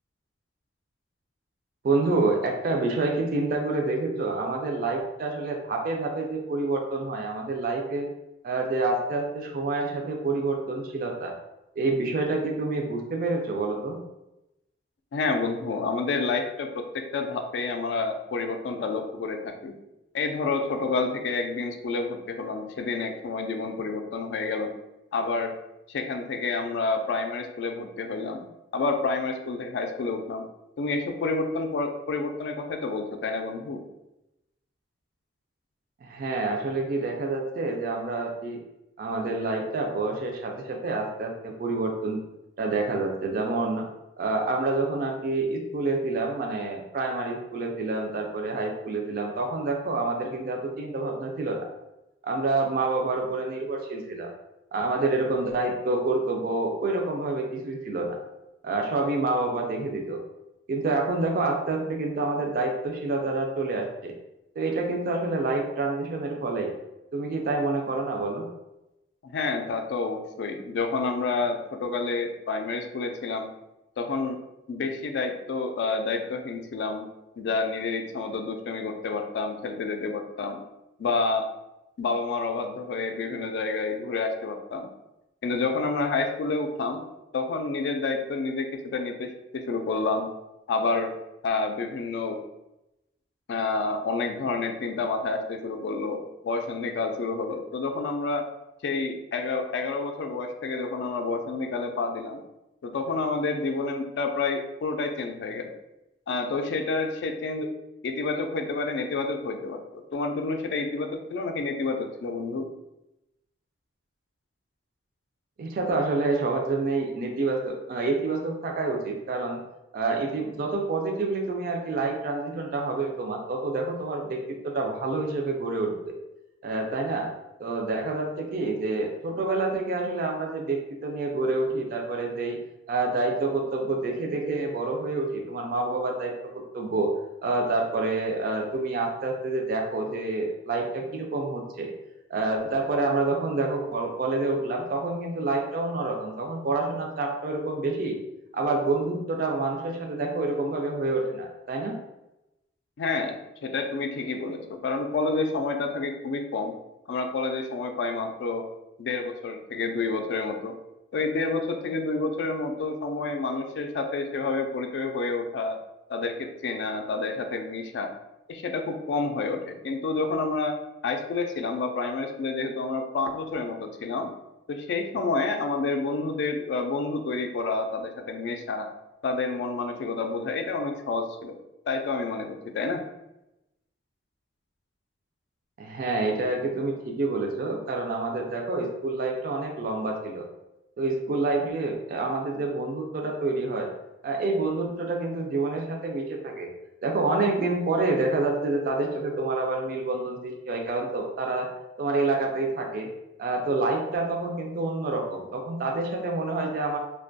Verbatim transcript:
বন্ধু, একটা বিষয় কি চিন্তা করে দেখেছো? আমাদের লাইফটা আসলে ধাপে ধাপে যে পরিবর্তন হয় আমাদের লাইফে, যে আস্তে আস্তে সময়ের সাথে পরিবর্তনশীলতা, এই বিষয়টা কি তুমি বুঝতে পেরেছো বলো তো? হ্যাঁ বন্ধু, আমাদের লাইফটা প্রত্যেকটা ধাপে আমরা পরিবর্তনটা লক্ষ্য করে থাকি। এই ধরো ছোটকাল থেকে একদিন স্কুলে ভর্তি হলাম, সেদিন এক সময় জীবন পরিবর্তন হয়ে গেল। আবার সেখান থেকে আমরা প্রাইমারি স্কুলে ভর্তি হইলাম, আবার প্রাইমারি স্কুল থেকে হাই স্কুলে উঠলাম। তুমি এসব পরিবর্তন পর- পরিবর্তনের কথাই তো বলছো, তাই না বন্ধু? হ্যাঁ, আসলে কি দেখা যাচ্ছে যে আমরা আর কি আমাদের লাইফটা বয়সের সাথে সাথে আস্তে আস্তে পরিবর্তনটা দেখা যাচ্ছে। যেমন আহ, আমরা যখন আর কি স্কুলে ছিলাম, মানে প্রাইমারি স্কুলে ছিলাম, তারপরে হাই স্কুলে ছিলাম, তখন দেখো আমাদের কিন্তু এত চিন্তা ভাবনা ছিল না। আমরা মা বাবার উপরে নির্ভরশীল ছিলাম। আমাদের এরকম দায়িত্ব কর্তব্য ওই রকম ভাবে কিছুই ছিল না। আহ, সবই মা বাবা দেখে দিত। কিন্তু এখন দেখো আস্তে আস্তে কিন্তু আমাদের দায়িত্বশীলতাটা চলে আসছে। তো এটা কিন্তু আসলে লাইফ ট্রানজিশনের ফলেই। তুমি কি তাই মনে করো না বলো? হ্যাঁ, তা তো অবশ্যই। যখন আমরা ছোটকালে প্রাইমারি স্কুলে ছিলাম, তখন বেশি দায়িত্ব আহ, দায়িত্বহীন ছিলাম। যা নিজের ইচ্ছা মতো দুষ্টুমি করতে পারতাম, খেলতে যেতে পারতাম, বা বাবা মার অবাধ্য হয়ে বিভিন্ন জায়গায় ঘুরে আসতে পারতাম। কিন্তু যখন আমরা হাই স্কুলে উঠলাম, তখন নিজের দায়িত্ব নিজে কিছুটা নিতে শিখতে শুরু করলাম। আবার আহ বিভিন্ন আহ অনেক ধরনের চিন্তা মাথায় আসতে শুরু করলো। বয়ঃসন্ধিকাল শুরু হলো, তো যখন আমরা সেই এগারো এগারো বছর বয়স থেকে যখন আমরা বয়ঃসন্ধিকালে পা দিলাম, তো তখন আমাদের জীবনটা প্রায় পুরোটাই চেঞ্জ হয়ে গেল। আহ তো সেটা সে চেঞ্জ ইতিবাচক হইতে পারে, নেতিবাচক হইতে পারতো। তোমার জন্য সেটা ইতিবাচক ছিল নাকি নেতিবাচক ছিল বন্ধু? এটা তো আসলে সবার জন্যই নেতিবাচক, আহ, ইতিবাচক থাকাই উচিত। কারণ আহ, ইতি যত পজিটিভলি তুমি আর কি লাইফ ট্রানজিশনটা হবে তোমার, তত দেখো তোমার ব্যক্তিত্বটা ভালো হিসেবে গড়ে উঠবে। আহ, তাই না? তো দেখা যাচ্ছে কি যে ছোটবেলা থেকে আসলে আমরা যে ব্যক্তিত্ব নিয়ে গড়ে উঠি, তারপরে যেই আহ, দায়িত্ব কর্তব্য দেখে দেখে বড় হয়ে উঠি, তোমার মা বাবার দায়িত্ব কর্তব্য, আহ, তারপরে আহ, তুমি আস্তে আস্তে যে দেখো যে লাইফটা কিরকম হচ্ছে। আহ, তারপরে আমরা যখন দেখো কলেজে উঠলাম, তখন কিন্তু লাইফটা অন্যরকম, তখন পড়াশোনার চাপটা এরকম বেশি। আবার বন্ধুত্বটা মানুষের সাথে দেখো এরকম ভাবে হয়ে ওঠে না, তাই না? হ্যাঁ, সেটা তুমি ঠিকই বলেছো, কারণ কলেজের সময়টা থাকে খুবই কম। আমরা কলেজে সময় পাই মাত্র দেড় বছর থেকে দুই বছরের মতো। তো এই দেড় বছর থেকে দুই বছরের মতো সময় মানুষের সাথে সেভাবে পরিচয় হয়ে ওঠা, তাদেরকে চেনা, তাদের সাথে মিশা, এ সেটা খুব কম হয়ে ওঠে। কিন্তু যখন আমরা হাই স্কুলে ছিলাম বা প্রাইমারি স্কুলে, যেহেতু আমরা পাঁচ বছরের মতো ছিলাম, তো সেই সময়ে আমাদের বন্ধুদের আহ, বন্ধু তৈরি করা, তাদের সাথে মেশা, তাদের মন মানসিকতা বোঝা, এটা অনেক সহজ ছিল। তাই তো আমি মনে করছি, তাই না? হ্যাঁ, এটা আর কি তুমি ঠিকই বলেছো। কারণ আমাদের দেখো স্কুল লাইফটা অনেক লম্বা ছিল। তো স্কুল লাইফে আমাদের যে বন্ধুত্বটা তৈরি হয়, আহ, এই বন্ধুত্বটা কিন্তু জীবনের সাথে মিশে থাকে। দেখো অনেক দিন পরে দেখা যাচ্ছে যে তাদের সাথে তোমার আবার মেলবন্ধন সৃষ্টি হয়, কারণ তো তারা তোমার এলাকাতেই থাকে। আহ তো লাইফটা তখন কিন্তু অন্যরকম, তখন তাদের সাথে মনে হয় যে আমার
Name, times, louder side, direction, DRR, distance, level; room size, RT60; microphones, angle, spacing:
voice 1, 1.8-8.1 8.4-11.3 11.8-14.0 36.0-38.6 39.0-42.2 42.6-43.9 44.2-51.7 52.2-54.3 54.7-58.2 58.6-60.2 60.7-64.1 64.6-66.7 67.1-68.5 115.6-119.6 119.9-126.1 126.6-127.3 127.6-132.6 132.9-136.3 136.7-137.1 137.4-141.9 142.3-148.2 148.5-152.0 185.8-190.4 191.0-193.9 194.2-196.7 197.0-201.7 202.0-203.1 203.4-207.0, right 3 dB, 50° right, 1 dB, 0.3 m, -28 dB
voice 2, 15.1-19.7 20.1-24.7 25.1-25.5 25.9-28.5 28.7-30.5 30.8-33.8 69.2-73.5 74.0-74.4 74.7-77.0 77.4-80.6 81.0-81.5 82.0-84.9 85.4-87.0 87.3-90.3 90.7-91.1 91.4-92.4 93.5-98.4 98.8-102.4 102.8-105.7 106.3-107.7 108.0-109.8 110.1-112.7 153.0-156.7 157.1-158.6 159.0-160.7 161.1-165.8 166.1-168.1 168.5-170.8 171.0-174.3 174.7-178.9 179.2-181.6 181.9-183.0, left 3 dB, 75° left, 5 dB, 0.3 m, -29 dB
2.4 x 2.2 x 2.5 m, 0.92 s
head